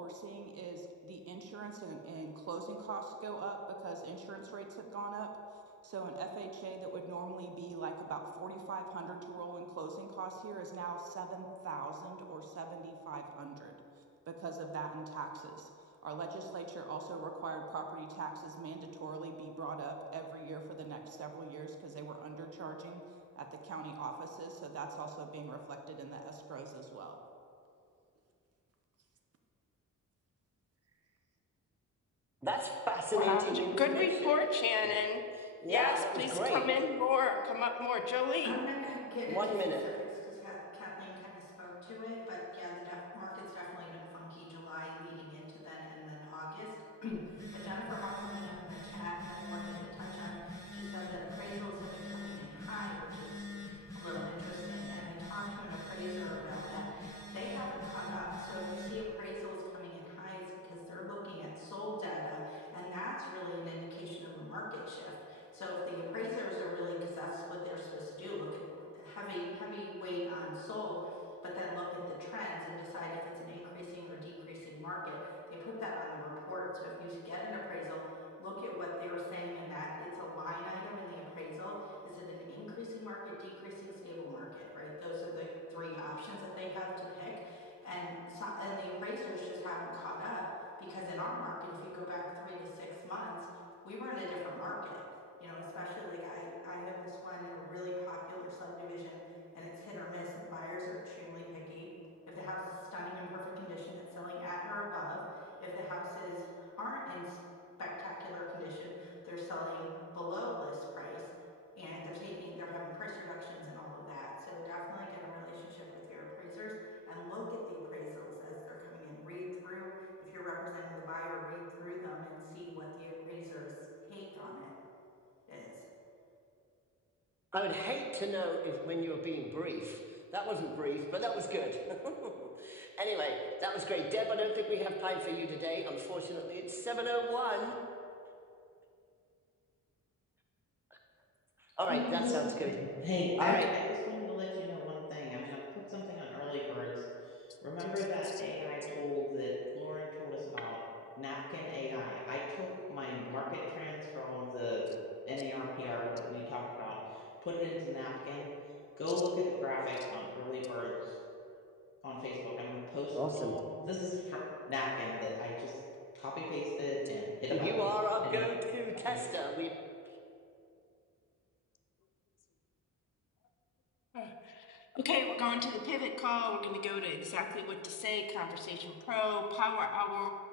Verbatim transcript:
What we're seeing is the insurance and, and closing costs go up because insurance rates have gone up. So an F H A that would normally be like about forty-five hundred dollars to roll in closing costs here is now seven thousand dollars or seventy-five hundred dollars because of that in taxes. Our legislature also required property taxes mandatorily be brought up every year for the next several years because they were undercharging at the county offices. So that's also being reflected in the escrows as well. That's fascinating. Wow. Good report, Shannon. Yeah, yes, please great. Come in more. Come up more. Jolie. I'm not going to get One minute. Because Kathleen kind of spoke to it, but yeah, the def market's definitely been funky July leading into then and then August. But Jennifer Hoffman in the chat that I wanted to touch on, she said that appraisals have been coming in high, which is a little interesting. And I talked to an appraiser about that. They haven't come up. So if you see appraisals coming in high, it's because they're looking at sold data, and that's really an indication of a market shift. So if the appraisers are really, because that's what they're supposed to do, look at heavy, heavy weight on sold, but then look at the trends and decide if it's an increasing or decreasing market. They put that on the report. So if you get an appraisal, look at what they were saying in that it's a line item in the appraisal. Is it an increasing market, decreasing, stable market, right? Those are the three options that they have to pick. And, some, and the appraisers just haven't caught up because in our market, if you go back three to six months, we were in a different market. You know, especially like I, I have this one in a really popular subdivision and it's hit or miss and buyers are extremely picky. If the house is stunning and perfect condition, it's selling at or above. If the houses aren't in spectacular condition, they're selling below list price and they're taking, they're having price reductions and all of that. So definitely get a relationship with your appraisers and look at the appraisals as they're coming in. Read through, if you're representing the buyer, read through them and see what the appraiser's take on it is. I would hate to know if when you're being brief. That wasn't brief, but that was good. Anyway, that was great. Deb, I don't think we have time for you today. Unfortunately, it's seven oh one. All right, that sounds good. Hey, all I, right. I just wanted to let you know one thing. I'm going to put something on early birds. Remember that A I tool that Lauren told us about, Napkin A I? I took my market trends from the N A R P R that we talked about, put it into Napkin. Go look at the graphics on early birds on Facebook. I'm going to post awesome. This is from Napkin that I just copy pasted and hit a You are our go-to tester. We Okay, we're going to the pivot call. We're going to go to exactly what to say, Conversation Pro, Power Hour.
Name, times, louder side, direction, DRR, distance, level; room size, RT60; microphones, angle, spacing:
voice 1, 0.0-5.3 5.8-13.8 14.3-15.7 16.0-27.2, right 4 dB, 50° right, 5 dB, 0.5 m, -42 dB
voice 2, 32.4-34.3 35.6-36.6 39.3-39.8 127.5-137.7 141.8-142.7 143.4-143.7 148.9-149.0 163.1-163.5 167.5-169.7, equal, 5° right, 1 dB, 0.6 m, -35 dB
voice 3, 33.1-35.2 35.7-38.5 143.5-143.6 174.1-180.3, left 6 dB, 80° left, 7 dB, 0.5 m, -33 dB
voice 4, 38.4-39.4 39.8-53.4 53.6-90.5 90.8-95.0 95.4-101.9 102.3-107.4 107.8-109.9 110.1-111.3 111.7-123.7 124.1-124.7 125.5-125.8, left 1 dB, 60° left, -6 dB, 1.4 m, -42 dB
Telephone, 47.1-59.0, left 2 dB, 10° left, 1.0 m, -46 dB
voice 5, 141.9-142.4 143.0-143.6 143.9-145.6 145.9-150.8 151.2-154.9 155.3-158.5 159.0-161.2 162.0-164.4 164.7-165.8 166.1-167.9 168.2-168.4 169.1-169.2, left 2 dB, 40° left, -5 dB, 0.8 m, -38 dB
7.0 x 5.6 x 2.9 m, 2.5 s
wide cardioid pair, 130°, 31 cm